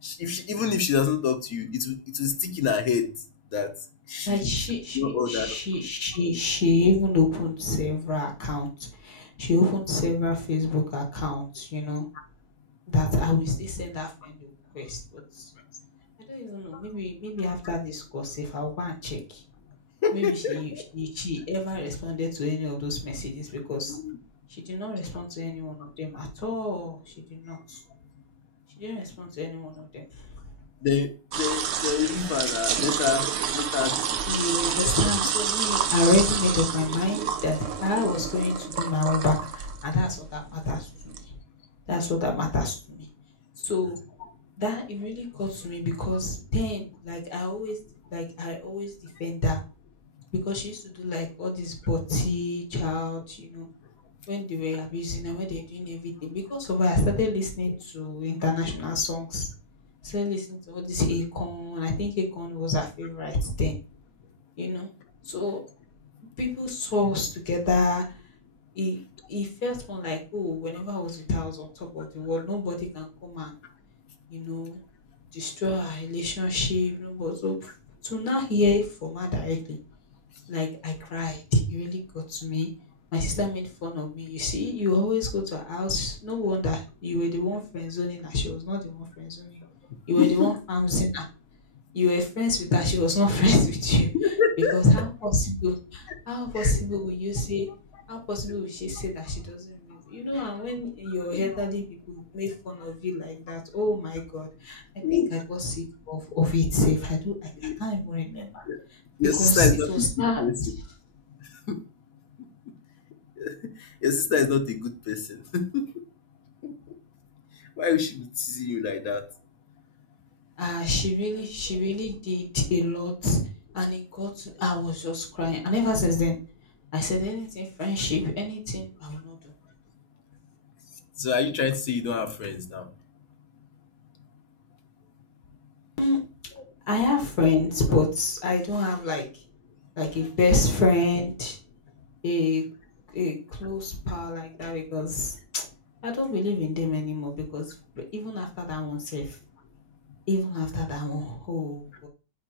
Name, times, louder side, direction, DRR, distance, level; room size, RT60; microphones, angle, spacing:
voice 1, 0.0-3.1 3.5-3.7 4.1-4.7 4.9-5.5 20.0-20.8 23.9-24.2 30.8-33.3 33.5-33.9 34.6-34.7 90.2-90.5 94.2-94.8 96.6-96.7 98.5-98.6 101.3-101.5 105.0-105.3 107.6-107.7 108.7-108.8 109.2-110.1 110.4-110.5 111.7-111.8 113.4-113.7 114.0-115.2 115.5-115.9 116.6-116.7 117.8-119.2 131.2-132.8, left 7 dB, 70° left, 8 dB, 1.3 m, -26 dB
voice 2, 4.3-12.0 12.9-14.5 14.7-15.0 15.3-15.5 16.3-19.4 20.1-24.0 24.7-27.8 28.8-30.0 34.3-41.4 41.9-43.1 43.6-44.0 44.6-47.8 48.1-48.9 49.2-49.6 50.5-53.7 54.3-59.5 60.0-63.8 64.6-64.9 65.3-65.6 66.4-68.1 68.8-69.0 69.3-73.5 74.3-74.8 75.3-77.6 78.0-79.8 80.5-82.7 83.1-89.6 90.1-91.3 91.9-94.1 94.7-97.7 98.1-104.8 105.1-108.6 109.3-110.7 120.6-123.4 123.7-126.4 126.9-129.5 136.0-136.2 136.9-139.3 140.0-141.6 142.2-142.6 143.1-145.6 146.0-149.4 150.3-152.1, left 3 dB, 85° left, 2 dB, 2.1 m, -27 dB
sound 1, 31.3-41.2, right 8 dB, 60° right, 0.7 m, -29 dB
7.5 x 4.8 x 2.9 m, 0.32 s
omnidirectional pair, 1.6 m